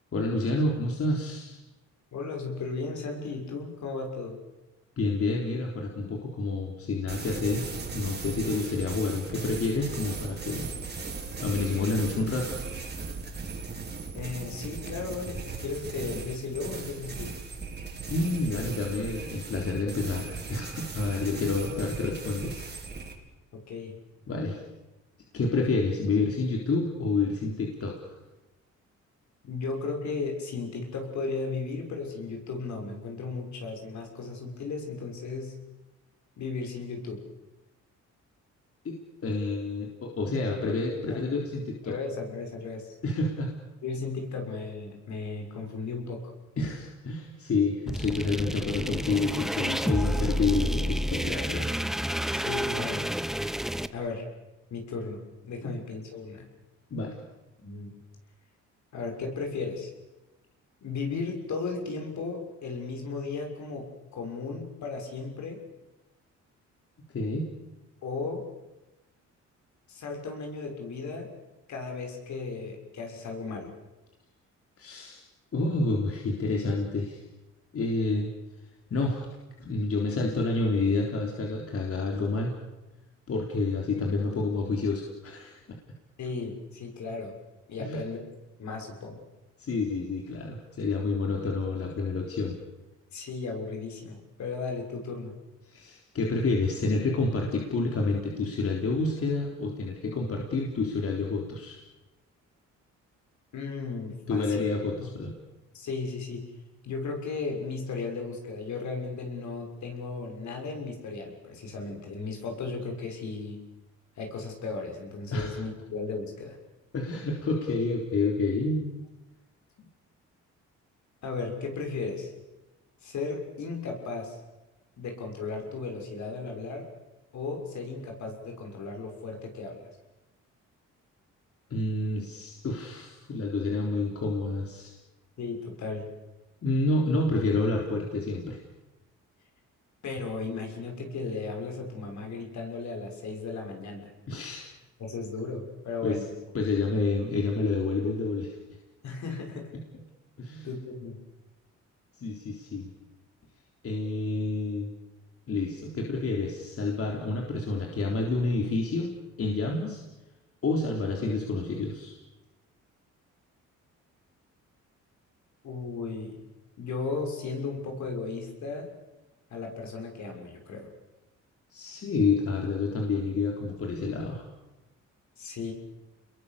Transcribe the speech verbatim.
Hola Luciano, ¿cómo estás? Hola, súper bien, Santi. ¿Y tú? ¿Cómo va todo? Bien, bien, mira, por acá un poco como sin nada que hacer. No sé si te gustaría jugar un qué prefieres, como para que amenicemos la noche un rato. Eh, sí, claro, vale. ¿Quieres que empiece yo o empiezas tú? Mm, dale, dame el placer de empezar. A ver, yo quiero ver qué respondes. Ok. Vale. ¿Qué prefieres, vivir sin YouTube o vivir sin TikTok? Yo creo que sin TikTok podría vivir, pero sin YouTube no. Me encuentro muchas más cosas útiles, entonces vivir sin YouTube. Eh, o, o sea, prefieres, prefieres No, vivir sin TikTok. revés, al revés, al revés. Vivir sin TikTok me, me confundí un poco. Sí, estoy totalmente de acuerdo contigo. TikTok puede hacer vivir sin TikTok. Exacto. A ver, mi turno. Déjame pienso una. Vale. Mm. A ver, ¿qué prefieres? ¿Vivir todo el tiempo el mismo día como común para siempre Ok. o salta un año de tu vida cada vez que, que haces algo malo? Uh, interesante. Eh, no, yo me salto el año de mi vida cada vez que haga, que haga algo mal, porque así también me pongo más juicioso. Sí, sí, claro. Y aprendes más, supongo. Sí, sí, sí, claro. Sería muy monótono la primera opción. Sí, aburridísimo. Pero dale, tu turno. ¿Qué prefieres? ¿Tener que compartir públicamente tu historial de búsqueda o tener que compartir tu historial de fotos? Mm, Tu galería de fácil. fotos, perdón. Sí, sí, sí. Yo creo que mi historial de búsqueda, yo realmente no tengo nada en mi historial, precisamente. En mis fotos yo creo que sí hay cosas peores, entonces mi historial de búsqueda. Ok, ok, ok. A ver, ¿qué prefieres? ¿Ser incapaz de controlar tu velocidad al hablar o ser incapaz de controlar lo fuerte que hablas? Mm, s- uf, las dos serían muy incómodas. Sí, total. No, no, prefiero hablar fuerte siempre. Pero imagínate que le hablas a tu mamá gritándole a las seis de la mañana. Eso es duro, pero bueno. Pues, pues ella me, ella me lo devuelve el doble. Tu turno. Sí, sí, sí. Eh, listo. ¿Qué prefieres? ¿Salvar a una persona que ama de un edificio en llamas o salvar a cien desconocidos? Uy, yo siendo un poco egoísta a la persona que amo, yo creo. Sí, la verdad yo también iría como por ese lado. Sí.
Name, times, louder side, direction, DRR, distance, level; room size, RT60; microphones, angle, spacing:
voice 1, 0.1-1.6 5.0-10.7 11.0-11.1 11.4-12.7 18.0-22.6 24.3-24.6 25.3-28.1 38.8-42.0 43.0-43.5 46.6-51.7 55.6-55.8 56.9-57.1 67.1-67.5 74.8-75.2 75.5-77.2 77.7-78.3 78.9-79.3 79.6-82.5 83.3-85.8 87.8-88.0 89.6-92.6 95.6-101.8 104.3-105.3 115.3-115.6 116.9-118.9 131.7-134.9 136.6-138.6 144.3-144.6 146.0-146.2 146.5-148.6 150.4-150.7 152.2-152.9 153.8-154.9 155.5-160.0 160.6-162.2 171.7-174.4, left 3 dB, 50° left, 0 dB, 3.8 m, -29 dB
voice 2, 2.1-4.4 14.1-17.3 21.6-21.7 23.5-24.0 29.4-35.6 36.4-37.2 40.5-41.2 41.8-42.9 43.8-46.3 52.3-53.1 53.9-54.3 54.7-56.5 57.6-57.9 58.9-59.9 60.8-65.6 68.0-68.4 69.9-71.3 71.7-73.7 86.2-87.3 87.7-88.2 88.6-89.2 93.1-95.3 103.5-104.7 105.0-105.1 105.7-106.5 106.8-113.6 114.2-116.6 121.2-122.3 123.0-124.4 125.0-126.9 127.3-129.8 135.4-136.1 140.0-144.1 145.0-146.2 149.0-149.7 150.6-151.2 165.6-166.4 166.8-168.9 169.5-170.9 175.4-175.7, left 4 dB, 70° left, 2 dB, 6.6 m, -35 dB
sound 1, 7.1-23.2, right 4 dB, 35° right, 4.9 m, -38 dB
sound 2, 47.9-53.9, equal, ahead, 1.0 m, -30 dB
29.0 x 22.0 x 6.9 m, 1.1 s
cardioid pair, 90°, 30 cm